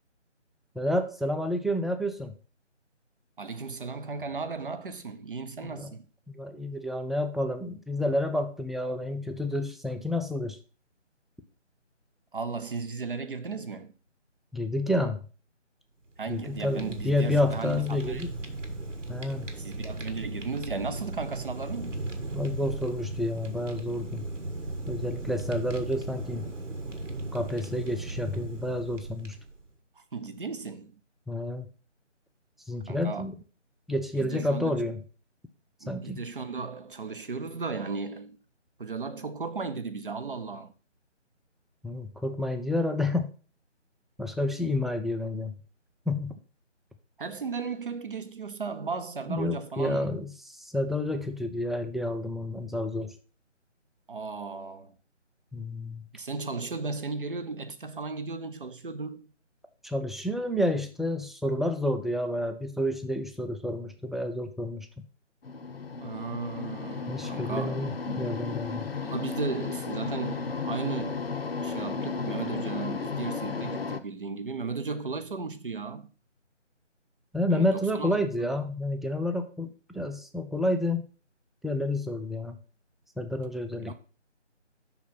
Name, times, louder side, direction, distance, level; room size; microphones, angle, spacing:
voice 1, 0.8-2.3 5.7-5.9 6.4-10.6 14.5-15.2 16.3-18.3 19.1-19.5 22.3-24.3 24.9-26.5 27.3-29.4 31.3-31.7 32.7-33.3 33.9-35.0 35.9-36.2 41.8-43.3 44.2-45.5 46.1-46.3 49.3-53.1 55.5-56.0 59.8-64.9 67.1-68.9 77.3-81.0 81.6-82.6 83.2-83.9, left 1 dB, ahead, 0.3 m, -29 dB
voice 2, 3.4-6.1 12.3-13.9 16.2-18.2 19.6-22.0 30.0-31.0 32.9-33.3 34.2-34.8 35.8-38.4 38.8-40.7 47.2-50.1 54.1-54.9 56.1-59.3 66.0-68.4 69.0-71.2 71.6-76.1 77.5-78.5 83.9-84.0, right 4 dB, 45° right, 0.7 m, -35 dB
Fire, 16.1-29.7, right 2 dB, 90° right, 1.4 m, -37 dB
sound 1, 65.4-74.0, left 5 dB, 55° left, 0.7 m, -34 dB
5.8 x 3.9 x 5.7 m
figure-of-eight pair, 160°, 37 cm